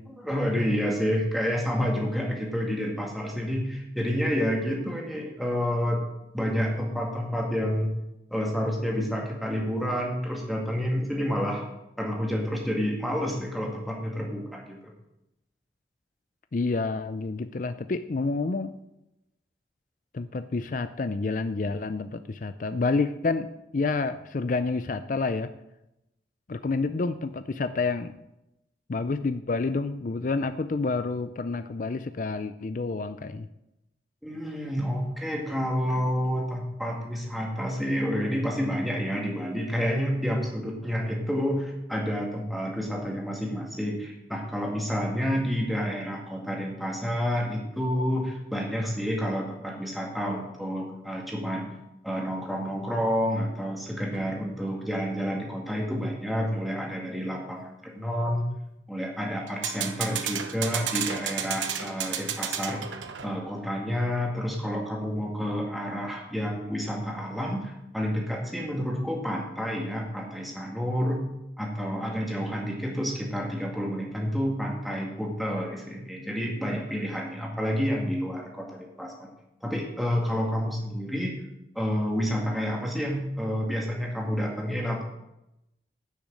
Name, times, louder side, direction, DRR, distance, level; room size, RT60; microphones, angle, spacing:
voice 1, 0.2-6.0 6.3-7.9 8.3-11.7 12.0-14.9 34.2-51.7 52.0-58.5 58.9-62.8 63.2-71.2 71.6-79.3 79.6-81.4 81.8-85.0, equal, ahead, -1 dB, 2.0 m, -29 dB
voice 2, 16.5-18.8 20.1-25.5 26.5-28.1 28.9-33.5, left 3 dB, 45° left, 11 dB, 0.4 m, -29 dB
sound 1, 54.1-54.6 59.5-63.5, right 8 dB, 90° right, 1.1 m, -33 dB
10.5 x 6.3 x 7.6 m, 0.89 s
head